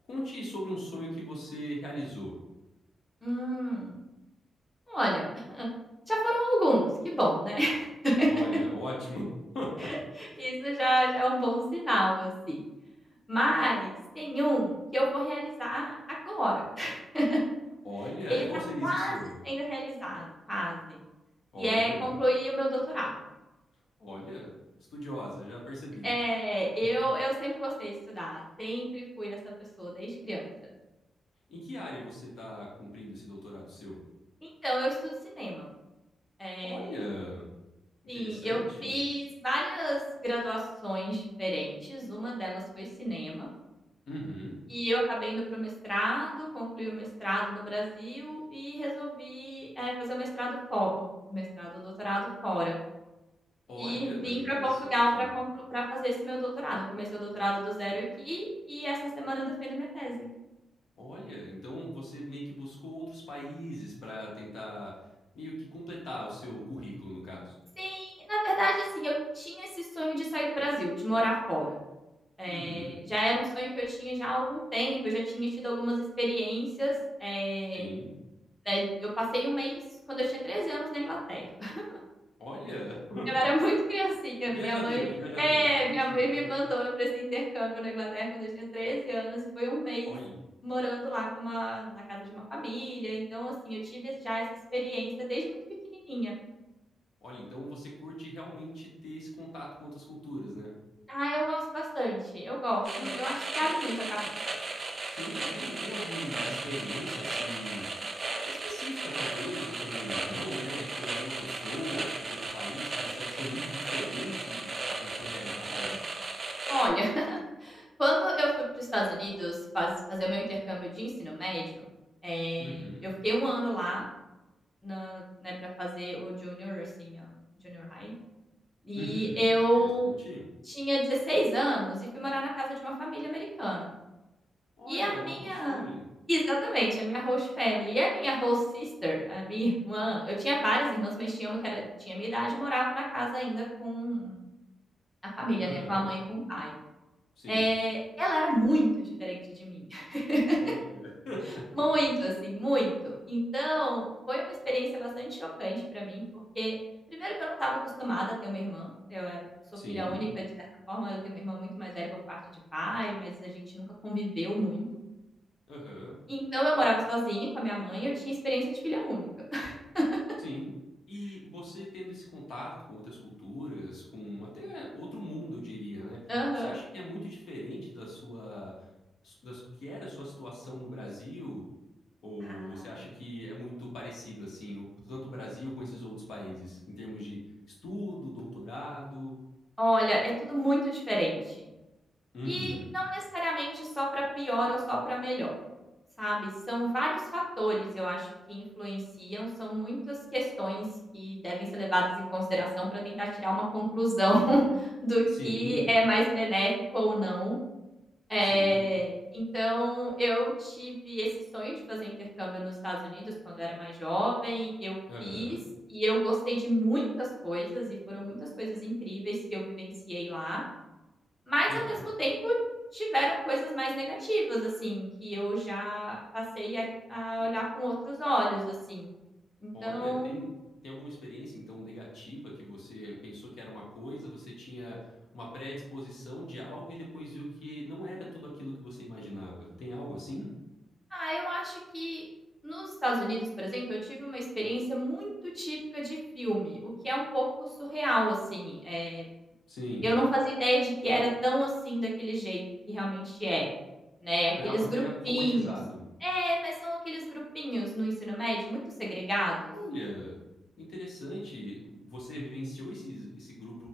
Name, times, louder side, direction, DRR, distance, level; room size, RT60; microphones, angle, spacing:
voice 1, 0.1-2.3 8.3-9.2 9.5-9.9 17.8-19.4 21.5-22.1 24.0-24.5 24.9-26.1 31.5-34.0 36.6-37.4 38.1-39.0 44.1-44.6 53.7-55.3 61.0-64.9 65.3-67.5 72.4-72.9 77.7-78.1 82.4-83.4 84.5-86.5 90.1-90.4 97.2-100.7 102.9-103.1 103.6-103.7 105.1-107.9 108.4-116.0 122.6-123.0 128.9-129.5 129.7-130.4 134.8-136.1 145.6-146.0 147.4-147.6 150.6-151.9 159.7-160.2 165.7-166.1 166.7-166.9 170.4-170.7 171.1-176.2 176.6-178.7 179.2-181.6 182.2-187.4 187.8-189.3 192.3-192.9 205.3-205.9 208.5-208.9 215.1-215.6 221.7-222.1 227.4-227.5 229.7-230.5 230.8-235.0 235.3-240.5 249.7-250.1 254.6-256.0 259.7-260.3 260.8-263.9, equal, 80° left, -3 dB, 0.8 m, -40 dB
voice 2, 3.2-3.9 4.9-5.7 6.1-8.3 9.8-12.6 13.3-15.9 16.2-17.4 18.3-18.4 18.8-19.2 19.4-21.0 21.6-23.1 26.0-29.4 29.8-30.5 34.4-35.7 36.4-36.9 38.1-43.5 44.7-52.8 53.8-60.3 67.8-71.8 72.4-76.9 77.2-77.9 78.6-79.8 80.1-82.0 83.3-85.1 85.4-90.2 90.6-94.4 94.7-95.6 95.8-96.3 101.1-104.3 116.7-121.8 122.2-124.0 124.8-127.3 127.6-128.1 128.8-130.0 130.7-133.9 134.9-135.8 136.3-144.4 145.4-146.7 147.5-150.7 151.7-156.2 156.5-156.7 157.1-159.4 159.9-160.4 160.9-162.4 162.7-164.8 166.3-170.2 176.3-176.8 182.4-182.9 189.8-191.7 192.5-195.5 196.2-200.9 201.1-207.6 208.3-215.6 215.9-220.6 221.5-222.6 222.9-229.1 229.6-230.3 241.1-242.2 242.6-247.4 247.8-249.2 250.0-252.6 252.9-253.7 254.2-255.7 256.2-259.7, equal, 5° left, -4 dB, 0.8 m, -31 dB
sound 1, 102.8-116.9, right 3 dB, 35° right, 0.3 m, -36 dB
3.2 x 2.1 x 2.7 m, 0.98 s
wide cardioid pair, 125°, 0 cm